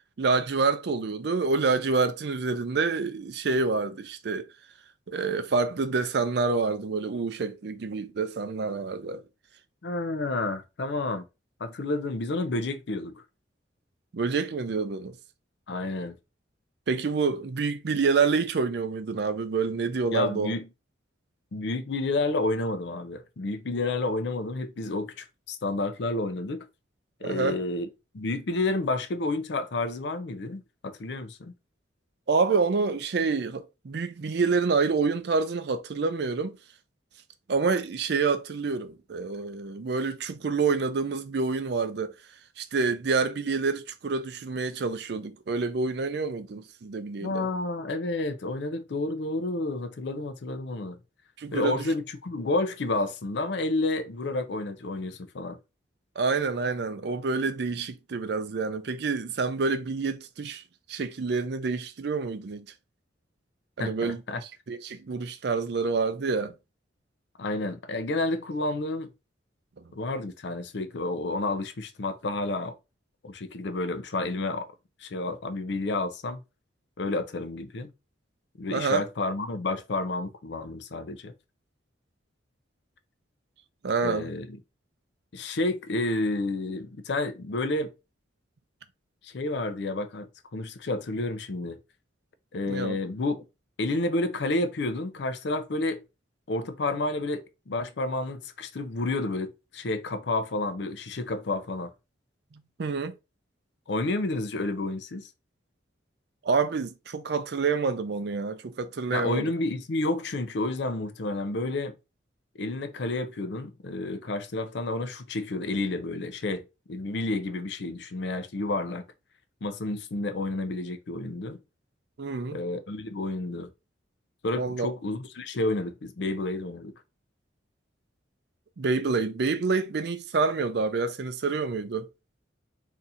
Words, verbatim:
lacivert oluyordu. O lacivertin üzerinde şey vardı işte, e, farklı desenler vardı, böyle U şekli gibi desenler vardı. Ha, tamam. Hatırladım. Biz ona böcek diyorduk. Böcek mi diyordunuz? Aynen. Peki bu büyük bilyelerle hiç oynuyor muydun abi? Böyle ne diyorlardı Ya o? büyük büyük bilyelerle oynamadım abi. Büyük bilyelerle oynamadım. Hep biz o küçük standartlarla oynadık. Aha. Ee, büyük bilyelerin başka bir oyun ta- tarzı var mıydı? Hatırlıyor musun? Abi onu şey, büyük bilyelerin ayrı oyun tarzını hatırlamıyorum. Ama şeyi hatırlıyorum. Ee, böyle çukurlu oynadığımız bir oyun vardı. İşte diğer bilyeleri çukura düşürmeye çalışıyorduk. Öyle bir oyun oynuyor muydunuz siz de bilyeyle? Aa, evet oynadık, doğru doğru, hatırladım hatırladım onu. Böyle Çukura ortada düş. bir çukur, golf gibi aslında ama elle vurarak oynatıyor oynuyorsun falan. Aynen aynen. O böyle değişikti biraz yani. Peki sen böyle bilye tutuş şekillerini değiştiriyor muydun hiç? Hani böyle değişik değişik vuruş tarzları vardı ya. Aynen. Ya, genelde kullandığım vardı bir tane, sürekli o- ona alışmıştım, hatta hala o şekilde, böyle şu an elime şey al- bir bilye alsam öyle atarım gibi. Ve Aha. işaret parmağımı ve baş parmağımı kullandım sadece. Ha. Ee, şey e, bir tane böyle şey vardı ya, bak artık konuştukça hatırlıyorum şimdi. Ne o? Ee, bu elinle böyle kale yapıyordun. Karşı taraf böyle orta parmağıyla böyle baş parmağını sıkıştırıp vuruyordu, böyle şey kapağı falan, böyle şişe kapağı falan. Hı hı. Oynuyor muydunuz hiç öyle bir oyun siz? Abi çok hatırlayamadım onu ya. Çok Ya hatırlayamadım. oyunun bir ismi yok çünkü, o yüzden muhtemelen böyle eline kale yapıyordun. Ee, karşı taraftan da ona şut çekiyordu eliyle, böyle şey bir bilye gibi bir şey düşün, veya işte yuvarlak masanın üstünde oynanabilecek bir oyundu. Hı Ee, hı. öyle bir oyundu. Sonra Valla. çok uzun süre şey oynadık biz. Beyblade oynadık. Beyblade. Beyblade beni hiç sarmıyordu abi ya. Seni sarıyor muydu?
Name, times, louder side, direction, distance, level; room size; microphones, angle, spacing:
voice 1, 0.2-4.5 5.1-9.2 14.1-15.2 16.9-20.5 27.2-27.6 32.3-36.6 37.5-42.1 42.6-47.5 51.4-51.9 56.2-60.6 60.9-62.7 63.8-64.2 64.7-66.5 78.7-79.0 83.8-84.3 92.7-93.0 102.8-103.1 106.4-109.5 122.2-122.6 124.6-124.9 128.8-132.1, right 4 dB, 55° right, 0.4 m, -27 dB
voice 2, 9.8-11.3 11.6-13.2 15.7-16.2 20.1-20.7 21.5-26.7 27.2-27.9 28.1-31.5 47.2-51.0 51.5-55.6 63.8-64.4 67.4-69.1 69.9-72.8 73.2-74.7 75.0-76.4 77.0-77.9 78.6-81.3 84.0-84.6 85.3-87.9 89.2-91.8 92.5-93.4 93.8-96.0 96.5-101.9 103.9-105.3 109.1-112.0 112.6-119.0 119.6-121.6 122.5-123.7 124.4-126.9, left 2 dB, 60° left, 0.5 m, -30 dB
2.7 x 2.4 x 4.0 m
head